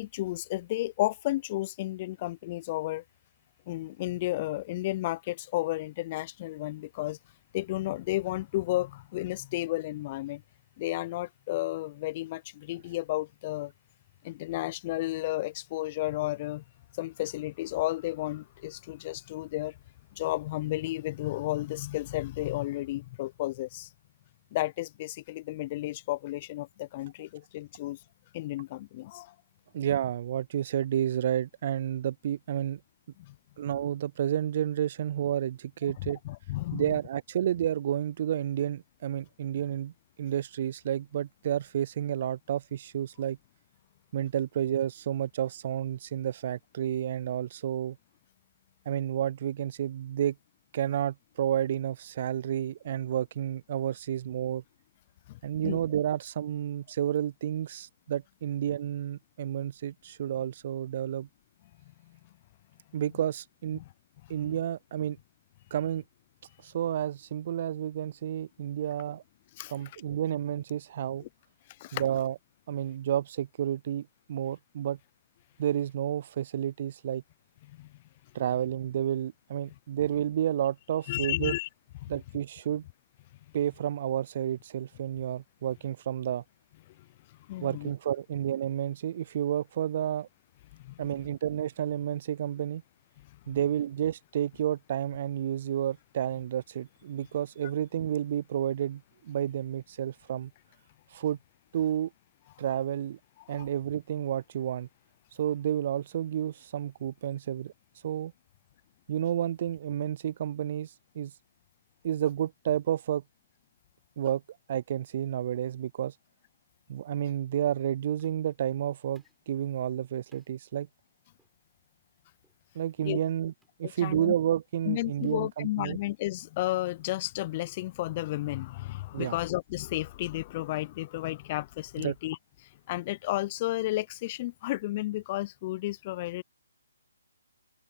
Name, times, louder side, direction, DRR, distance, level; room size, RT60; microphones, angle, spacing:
voice 1, 0.0-3.0 3.7-7.2 7.5-10.4 10.8-13.7 14.2-16.6 16.9-19.8 20.2-23.9 24.5-28.0 28.3-29.3 33.3-33.4 35.8-36.9 55.3-55.8 63.7-63.8 69.6-69.7 71.2-71.3 71.8-72.0 77.8-77.9 81.1-81.7 82.0-82.1 87.5-87.9 90.7-91.0 93.5-93.6 103.5-103.7 123.0-123.2 123.8-124.3 124.9-132.4 132.9-136.4, left 17 dB, 35° left, 0.4 m, -32 dB
voice 2, 29.7-32.8 33.6-36.2 36.7-39.9 40.2-43.4 44.1-48.0 48.9-50.4 50.7-54.6 55.4-61.3 62.9-63.8 64.3-65.2 65.7-66.0 66.6-69.2 69.7-71.2 71.9-72.4 72.7-75.0 75.6-77.2 78.3-81.5 82.1-82.8 83.5-86.4 87.6-90.3 91.0-92.8 93.5-100.5 101.1-101.4 101.7-102.1 102.6-103.2 103.5-104.9 105.3-107.7 108.0-108.3 109.1-110.9 111.2-111.3 112.0-113.2 114.2-114.4 114.7-116.1 116.9-120.9 122.8-123.5 123.8-126.0 129.1-129.4 132.0-132.2, right 10 dB, 45° right, 0.4 m, -30 dB
sound 1, 118.2-118.6 119.2-119.5 120.3-120.6 121.4-121.6 122.4-122.6 123.6-123.9 125.2-125.6 126.9-127.0 127.5-127.6 128.4-128.6 129.5-129.8 130.7-131.9, right 3 dB, 5° right, 7.1 m, -69 dB
open air
hypercardioid pair, 145°, 0 cm